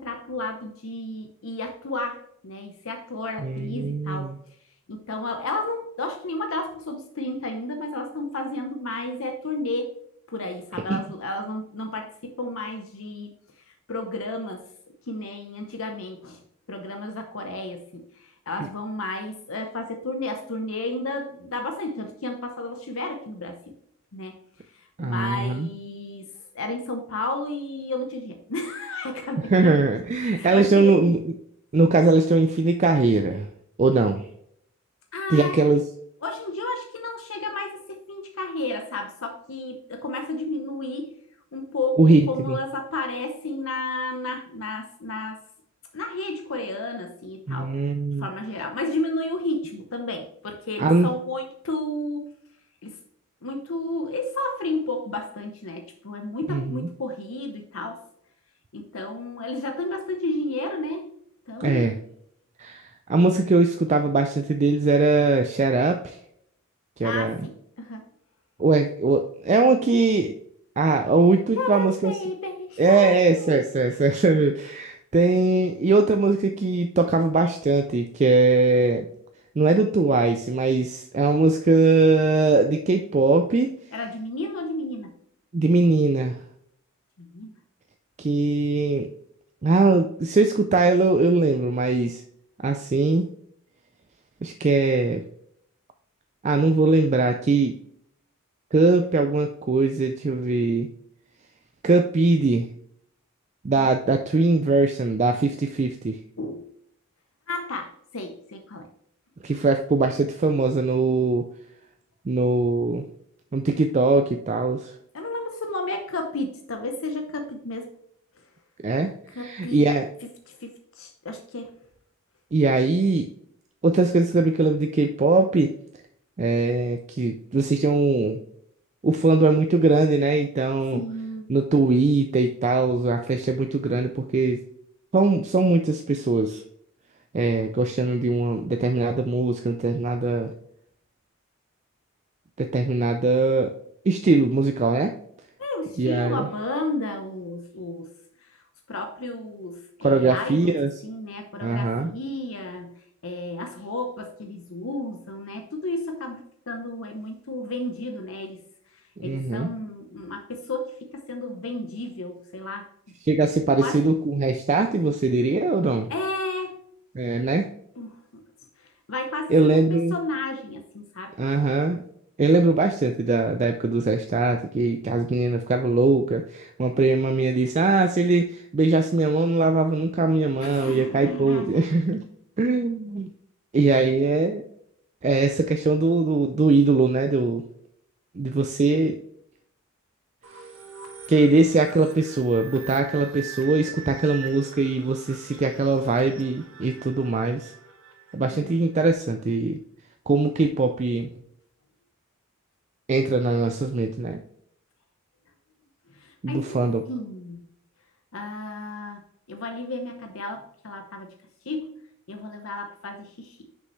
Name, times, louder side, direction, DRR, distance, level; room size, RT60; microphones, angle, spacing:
voice 1, 0.0-4.3 4.9-9.9 10.3-13.3 13.9-14.7 15.1-16.4 16.7-23.8 24.1-24.4 25.0-26.3 26.5-29.7 30.3-31.2 35.1-35.5 36.2-41.2 41.5-45.4 45.9-47.7 48.2-52.3 52.8-53.0 53.4-58.0 58.7-61.1 61.5-62.0 67.0-68.0 71.6-73.6 83.9-85.1 87.2-87.5 103.8-103.9 106.4-106.7 107.5-108.9 112.7-112.8 115.1-117.9 119.4-119.8 120.5-121.7 130.9-131.5 145.6-148.1 148.9-150.8 151.0-152.9 153.2-158.6 159.2-162.9 163.8-164.0 166.1-166.8 168.0-168.1 169.1-171.3 180.6-181.8 198.4-198.8 206.1-206.8 207.1-207.7 208.3-209.2 209.5-211.3 211.7-211.9 212.3-213.7, left 2 dB, 70° left, 5 dB, 0.8 m, -32 dB
voice 2, 3.4-4.4 10.9-11.0 25.0-25.7 29.5-31.3 31.7-33.5 33.8-34.2 35.3-35.8 42.0-42.6 47.5-48.3 50.8-51.1 56.5-56.9 61.6-61.9 62.6-66.2 67.0-67.4 68.6-70.3 70.8-72.1 72.8-79.1 79.6-83.7 85.5-86.4 88.2-89.1 89.6-92.2 92.6-93.3 94.4-95.2 96.4-97.7 98.7-100.9 101.8-102.7 103.6-106.2 109.4-111.4 112.3-113.0 113.5-114.9 118.8-120.1 122.5-123.3 123.8-125.7 126.4-128.4 129.0-131.0 131.5-134.6 135.1-136.6 137.3-140.5 142.6-143.7 144.1-145.1 146.0-146.5 150.0-150.9 151.6-152.1 159.2-159.7 163.3-166.1 167.2-167.7 169.5-170.1 171.4-172.0 172.4-182.2 182.6-183.3 183.7-184.6 185.2-187.6 188.4-189.2 191.3-197.7 198.3-199.8 200.3-201.3 203.1-204.4 206.4-207.0, right 3 dB, 30° right, 7 dB, 0.3 m, -21 dB
sound 1, 190.4-199.0, right 9 dB, 70° right, 1.2 m, -42 dB
6.5 x 5.3 x 3.1 m, 0.69 s
head